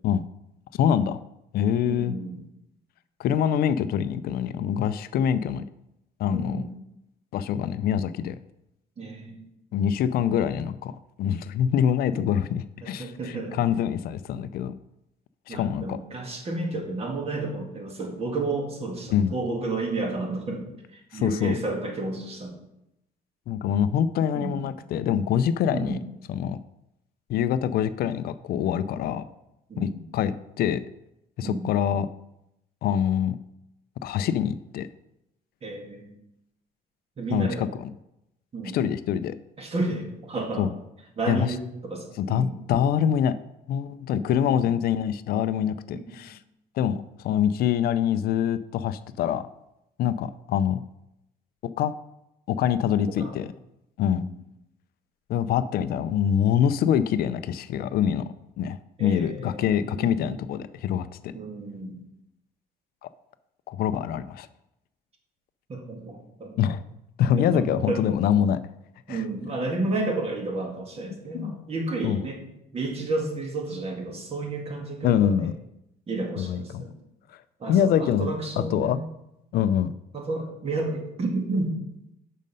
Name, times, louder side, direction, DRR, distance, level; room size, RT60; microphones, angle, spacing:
voice 1, 0.8-1.2 1.5-2.2 3.2-5.6 6.2-6.7 7.3-8.4 9.7-10.9 11.2-14.7 15.5-16.0 19.1-19.3 21.1-21.6 23.5-26.0 26.3-26.6 27.3-29.2 29.8-30.8 31.4-32.1 32.8-33.4 34.0-34.9 37.3-37.9 38.7-39.3 40.6-40.7 41.3-41.5 42.2-43.4 43.7-46.4 46.8-49.5 50.0-50.8 51.8-51.9 52.5-53.5 54.0-54.3 55.3-58.2 58.6-61.3 63.0-63.1 63.7-64.5 66.6-66.8 67.2-68.6 69.1-69.2 71.3-71.5 72.0-72.2 75.0-75.5 76.4-76.8 77.3-77.4 77.7-78.3 78.6-79.0 79.5-79.9, left 9 dB, 65° left, 14 dB, 0.4 m, -25 dB
voice 2, 1.8-2.4 6.3-6.7 9.0-9.5 12.8-13.6 15.5-20.6 20.9-22.5 24.3-24.6 25.7-26.1 29.7-30.0 31.4-31.6 35.6-36.1 37.2-37.6 38.5-38.8 39.6-40.7 41.2-42.5 44.1-44.7 45.9-46.2 53.2-53.3 54.1-54.4 59.0-60.4 61.3-62.0 65.7-66.6 67.3-68.0 69.1-72.4 72.7-75.5 76.1-76.9 77.6-79.0 80.1-81.7, right 2 dB, 35° right, 1 dB, 1.8 m, -31 dB
6.4 x 5.3 x 5.3 m, 0.85 s
cardioid pair, 110°, 17 cm